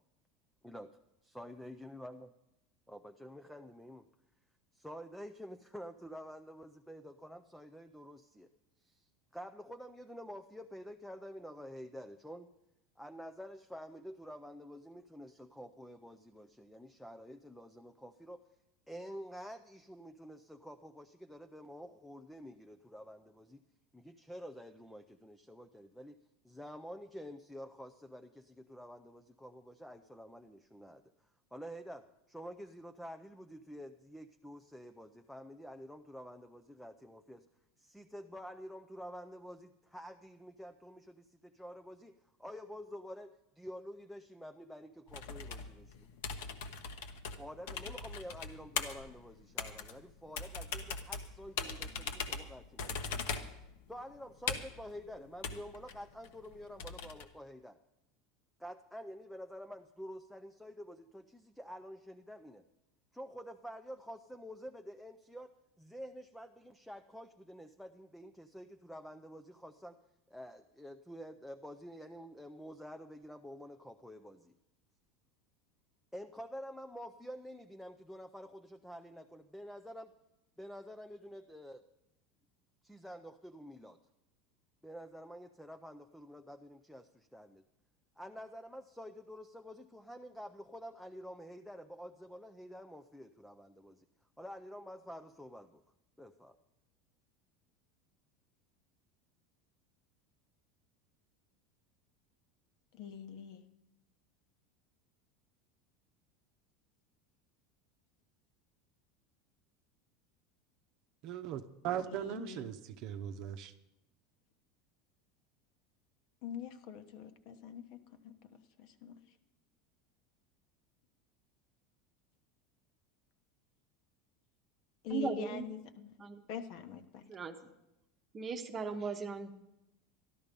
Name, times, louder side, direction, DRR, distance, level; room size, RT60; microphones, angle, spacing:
voice 1, 0.6-1.0 1.2-2.3 2.9-4.1 4.7-8.5 8.8-12.5 13.0-18.4 18.9-23.6 23.9-26.2 26.4-31.1 31.5-37.4 37.8-46.1 47.4-53.2 53.9-57.8 58.6-62.6 63.1-65.5 65.8-70.0 70.3-74.5 76.1-80.1 80.6-81.8 82.8-84.0 84.8-87.6 88.2-94.0 94.4-95.8 96.2-96.6, equal, ahead, 7 dB, 0.4 m, -49 dB
keyboard sounds, 45.1-57.3, left 5 dB, 75° left, 1.2 m, -41 dB
voice 2, 102.9-103.6 112.0-112.6 116.4-119.1 125.0-126.1 126.5-127.2, left 8 dB, 55° left, 8 dB, 1.1 m, -44 dB
voice 3, 111.2-113.7, right 10 dB, 50° right, 8 dB, 0.8 m, -39 dB
voice 4, 125.1-125.7 126.2-126.4 127.3-127.5 128.3-129.5, right 5 dB, 20° right, 6 dB, 1.0 m, -37 dB
12.5 x 12.5 x 5.3 m, 0.90 s
supercardioid pair, 155°, 0 cm